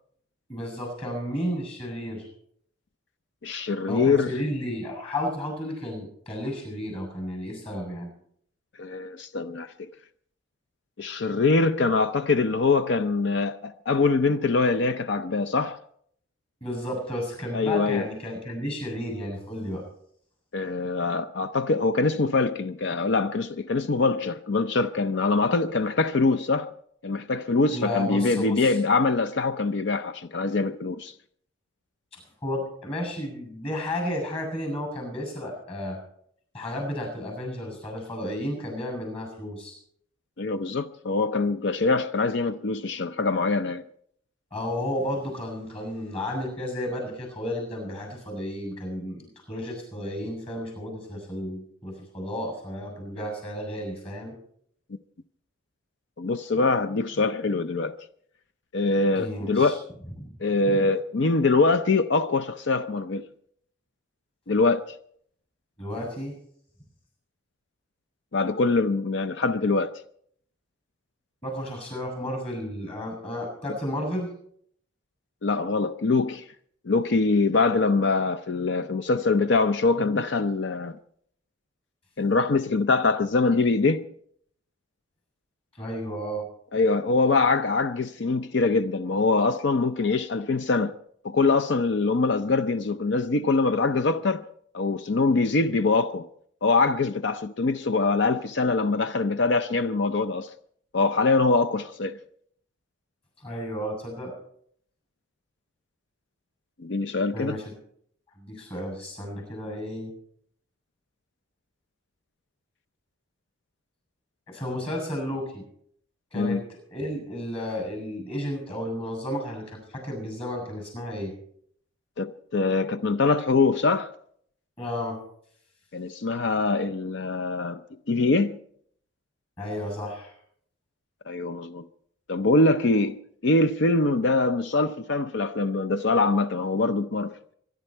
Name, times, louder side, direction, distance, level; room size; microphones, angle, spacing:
voice 1, 0.5-2.3 3.9-8.1 16.6-19.8 27.7-28.7 32.4-36.0 36.5-39.8 44.5-54.3 59.0-59.8 60.2-60.3 60.6-60.9 65.8-66.3 71.4-74.3 85.8-86.4 103.4-104.3 107.3-107.8 108.4-110.1 114.5-115.6 116.3-116.6 116.9-121.3 124.8-125.2 129.6-130.3, left 1 dB, 30° left, 7.6 m, -32 dB
voice 2, 3.4-4.3 8.8-9.9 11.0-15.8 17.5-18.1 20.5-26.7 27.0-31.1 40.4-43.9 56.2-58.0 58.7-59.8 60.4-63.3 64.5-64.9 68.3-70.0 75.4-76.5 76.9-81.0 82.2-84.1 86.7-90.9 91.2-94.4 94.7-96.3 96.6-100.5 100.9-102.2 106.8-107.6 116.3-116.6 122.2-124.1 125.9-127.8 128.1-128.6 131.3-131.8 132.3-137.3, left 3 dB, 60° left, 0.6 m, -23 dB
24.5 x 11.0 x 4.5 m
head